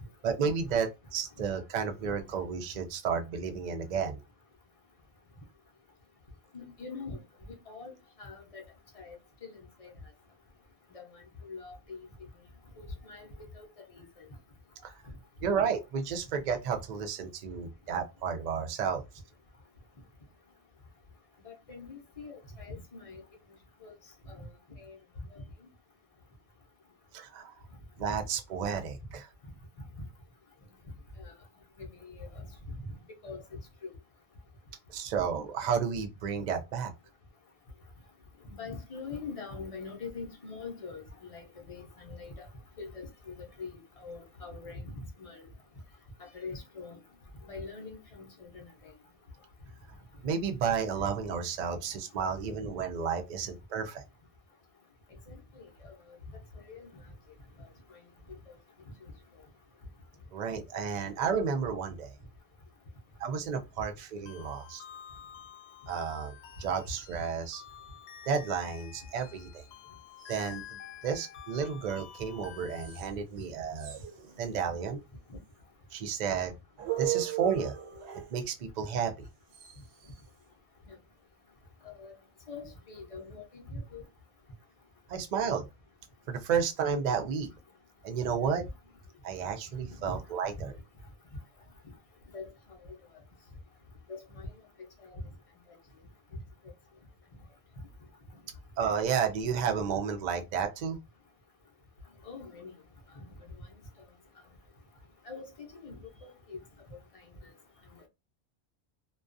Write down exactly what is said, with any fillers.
But maybe that's the kind of miracle we should start believing in again. You know, we all have that child still inside us. The one who laughed easily, who smiled without the reason. You're right. We just forget how to listen to that part of ourselves. But when we see a child smile, it whispers, uh, hey, remember me? That's poetic. Uh, maybe uh, because it's true. So, how do we bring that back? By slowing down, by noticing small joys like the way sunlight filters through the trees or how rain smells after a storm, by learning from children again. Maybe by allowing ourselves to smile even when life isn't perfect. Exactly, uh, that's a real magic, uh, smiling because we choose from. Right. And I remember one day, I was in a park feeling lost. Uh, job stress, deadlines, everything. Then this little girl came over and handed me a dandelion. She said, "This is for you. It makes people happy." Yeah. Uh, so sweet, uh, what did you do? I smiled for the first time that week. And you know what? I actually felt lighter. That's how it works. The smile of a child is contagious, it spreads like sunlight. Uh, yeah, do you have a moment like that too? Oh, many. Uh, but one stands out. I was teaching a group of kids about kindness, and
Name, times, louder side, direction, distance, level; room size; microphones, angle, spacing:
voice 1, 0.2-4.2 14.8-14.9 15.4-19.0 27.1-27.5 28.0-29.3 34.9-36.9 50.2-54.0 60.3-62.1 63.2-64.8 65.9-66.3 66.6-67.6 68.3-69.6 70.3-74.0 74.4-75.0 75.9-76.5 77.0-77.8 78.3-79.1 85.1-85.7 86.3-87.5 88.0-88.6 89.2-90.7 98.8-101.0, right 6 dB, 55° right, 0.5 m, -32 dB
voice 2, 6.5-7.2 7.4-8.6 8.9-9.2 9.4-9.9 10.9-12.0 12.8-13.3 13.5-13.7 13.9-14.1 21.4-23.2 23.8-23.9 24.3-24.5 24.8-25.0 25.3-25.4 31.2-31.3 31.8-32.5 33.2-33.4 33.8-33.9 38.4-41.0 41.3-42.5 42.8-43.3 43.6-45.4 46.2-47.0 47.5-48.7 55.3-56.0 56.7-56.9 80.9-81.0 81.8-82.2 82.5-84.0 90.1-90.2 92.3-92.5 92.8-92.9 94.1-94.5 95.0-95.2 102.2-102.7 103.1-103.3 105.2-106.6, left 4 dB, 40° left, 0.6 m, -43 dB
sound 1, 64.3-73.0, left 9 dB, 80° left, 0.8 m, -50 dB
dog max whine howl bark, 70.2-70.5 72.7-73.1 73.4-73.5 73.8-75.0 76.8-78.4 79.5-80.2, right 14 dB, 80° right, 0.9 m, -37 dB
2.3 x 2.2 x 2.4 m
omnidirectional pair, 1.1 m